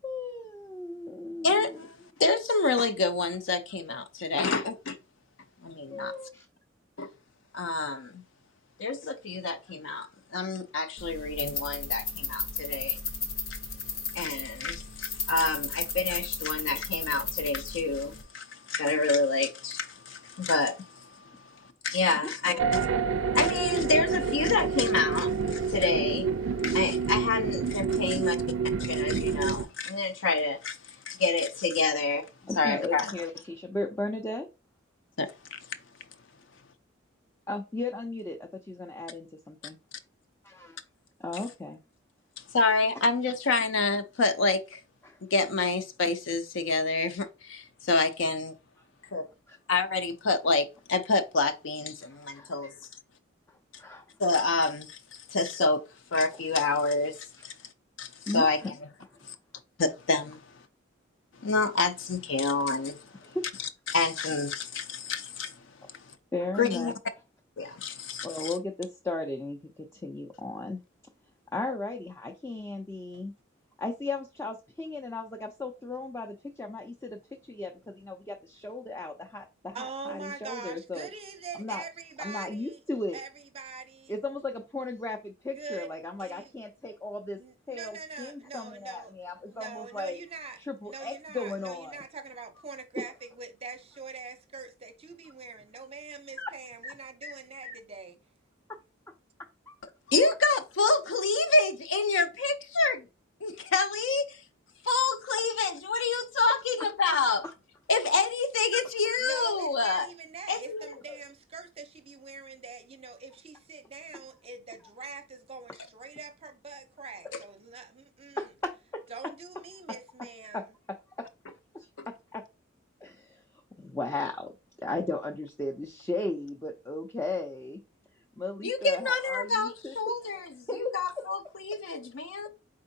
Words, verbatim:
And there's some really good ones that came out today. I mean, not. Um, there's a few that came out. I'm actually reading one that came out today. And um, I finished one that came out today, too, that I really liked. But, yeah, I, I mean, there's a few that came out today. I, I hadn't been paying much attention, as you know. I'm going to try to get it together. Sorry. Okay, here, Letitia. Ber- Bernadette? Sorry. Oh, you had unmuted. I thought you were going to add into something. Oh, okay. Sorry, I'm just trying to put, like, get my spices together so I can cook. I already put, like, I put black beans and lentils to, um, to soak for a few hours so I can cook them. And I'll add some kale and add some Fair green. enough. Yeah. Well, we'll get this started and we can continue on. Alrighty. Hi, Candy. I see I was, I was pinging and I was like, I'm so thrown by the picture. I'm not used to the picture yet because, you know, we got the shoulder out, the hot, the hot Oh tiny my shoulder. gosh. So Good evening, I'm not, I'm not everybody. used to it. Everybody. It's almost like a pornographic picture. Good Like, I'm like, I can't take all this No, no, pale no, skin no, coming no, at me. I'm- It's no, almost no, like you're not. triple No, you're X not. going No, you're on. not talking about pornographic with that short ass skirts that you be wearing. No, ma'am, Miss Pam. We're not doing that today. You got full cleavage in your picture, Kelly. Full cleavage. What are you talking about? If anything, it's No, you. it's not even that. It's It's them damn skirts that she be wearing that, you know, if she sit down, it, the draft is going straight up her butt crack. So, it's not, mm-mm. Don't do me, Miss Ma'am. Wow. I don't understand the shade, but okay. You Malika, getting how on her are you about today? shoulders. You got full cleavage, man.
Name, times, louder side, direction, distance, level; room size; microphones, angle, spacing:
voice 1, 0.0-1.8 5.9-6.5 22.5-22.7 27.9-28.2 32.5-34.5 37.5-39.8 40.6-40.7 41.2-41.8 45.0-45.2 49.5-49.6 52.0-52.5 53.8-54.0 58.3-58.5 63.3-63.4 66.3-66.9 68.2-70.8 71.5-73.3 73.8-77.2 77.5-81.1 81.5-81.8 82.2-83.2 84.1-87.4 87.7-90.2 90.6-92.0 93.0-93.1 96.4-96.5 96.8-96.9 97.2-97.3 97.6-97.8 99.7-99.8 100.1-100.3 108.7-108.8 111.1-111.2 118.4-118.5 120.5-120.6 121.2-121.3 121.7-121.9 122.3-122.4 123.0-123.4 123.8-124.5 124.8-127.8 128.4-129.9 130.3-130.4 130.7-130.9, left 2 dB, 10° left, 0.4 m, -36 dB
voice 2, 1.4-5.0 5.6-6.1 7.0-7.1 7.5-8.2 8.8-13.0 13.5-13.6 14.1-22.8 23.3-26.3 26.6-28.4 28.8-32.3 32.6-33.1 35.2-35.6 42.5-44.8 45.3-48.5 49.1-49.3 49.7-52.7 54.2-55.8 56.1-57.5 58.0-58.7 59.2-59.3 59.8-60.4 61.4-63.4 63.9-65.5 66.6-66.9 67.6-68.5 100.1-103.0 103.4-104.4 104.8-107.4 107.9-110.1 110.5-110.9 128.6-130.4 130.9-132.5, left 3 dB, 65° left, 0.5 m, -28 dB
sound 1, 11.0-18.2, left 4 dB, 90° left, 1.1 m, -35 dB
sound 2, 22.6-29.6, right 6 dB, 75° right, 0.4 m, -28 dB
voice 3, 79.7-82.8 83.1-83.3 83.5-84.1 85.6-85.9 86.2-86.5 87.3-89.1 89.5-98.2 109.2-118.5 119.1-120.6, right 4 dB, 30° right, 0.6 m, -43 dB
4.4 x 3.6 x 2.7 m
head